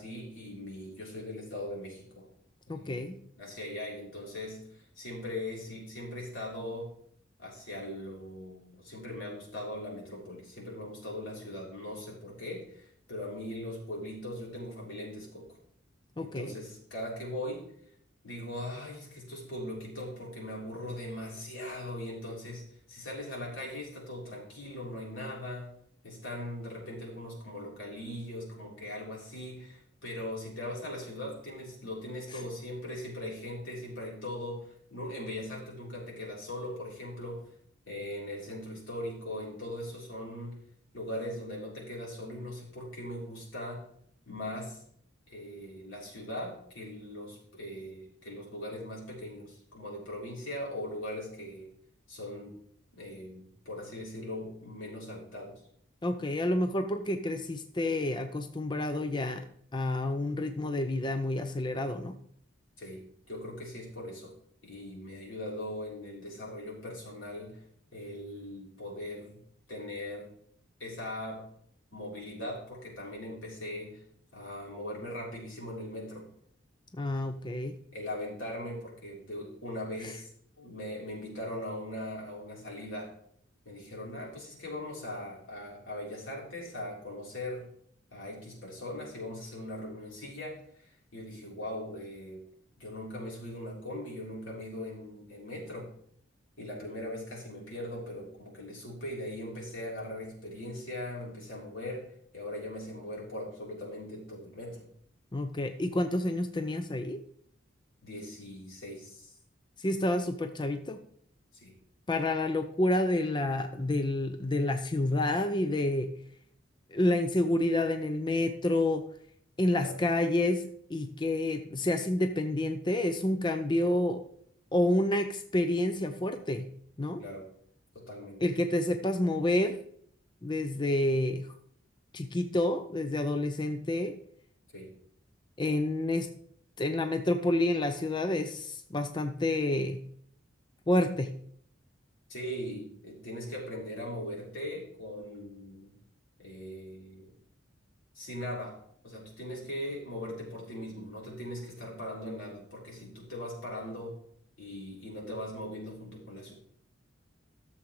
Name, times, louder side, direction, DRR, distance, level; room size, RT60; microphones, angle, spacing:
voice 1, 0.0-2.3 2.7-6.9 7.4-15.5 16.2-17.6 18.2-22.6 22.9-25.7 26.0-37.4 37.9-40.6 40.9-43.8 44.3-44.8 45.3-51.7 52.1-52.5 52.9-55.5 62.8-63.0 63.3-64.3 64.6-67.6 67.9-69.4 69.7-70.3 70.8-71.4 71.9-74.0 74.3-76.3 77.9-80.3 80.6-83.1 83.7-87.7 88.1-92.4 92.8-95.9 96.6-102.0 102.3-104.9 108.0-109.3 111.5-111.8 119.8-120.0 127.2-127.4 127.9-128.4 134.7-134.9 142.3-145.9 146.4-147.3 148.1-148.8 149.0-154.1 154.6-156.5, left 1 dB, 85° left, -3 dB, 3.8 m, -40 dB
voice 2, 2.7-3.2 16.2-16.5 56.0-62.2 77.0-77.7 105.3-107.2 109.8-111.0 112.1-116.2 116.9-119.1 119.6-124.2 124.7-126.7 127.0-127.2 128.4-129.8 130.4-131.5 132.1-134.2 135.6-136.3 136.8-140.0 140.9-141.4, left 1 dB, 25° left, 8 dB, 0.5 m, -29 dB
13.0 x 7.1 x 3.2 m, 0.64 s
head